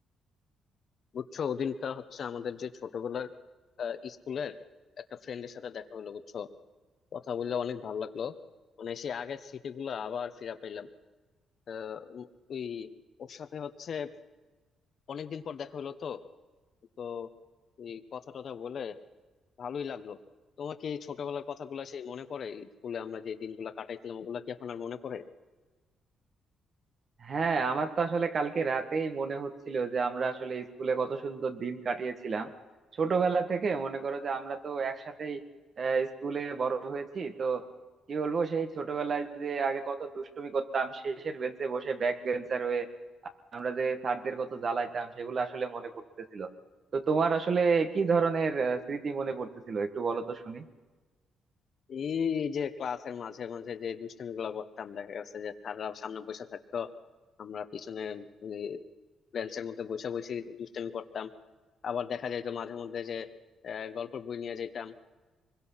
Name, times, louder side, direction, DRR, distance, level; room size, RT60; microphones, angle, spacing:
voice 1, 1.1-3.3 3.8-4.6 5.2-6.5 7.1-8.3 8.8-10.9 11.7-12.9 13.2-14.1 15.1-16.2 17.0-17.3 17.8-19.0 19.6-20.2 20.6-25.2 51.9-56.9 57.4-58.8 59.3-61.3 61.8-63.3 63.6-64.9, left 7 dB, 55° left, 10 dB, 1.1 m, -36 dB
voice 2, 27.2-32.5 33.0-35.4 35.8-37.6 38.1-42.9 43.5-46.5 46.9-50.6, right 5 dB, 50° right, 8 dB, 1.6 m, -30 dB
24.0 x 21.5 x 5.8 m, 1.3 s
cardioid pair, 90°, 0 cm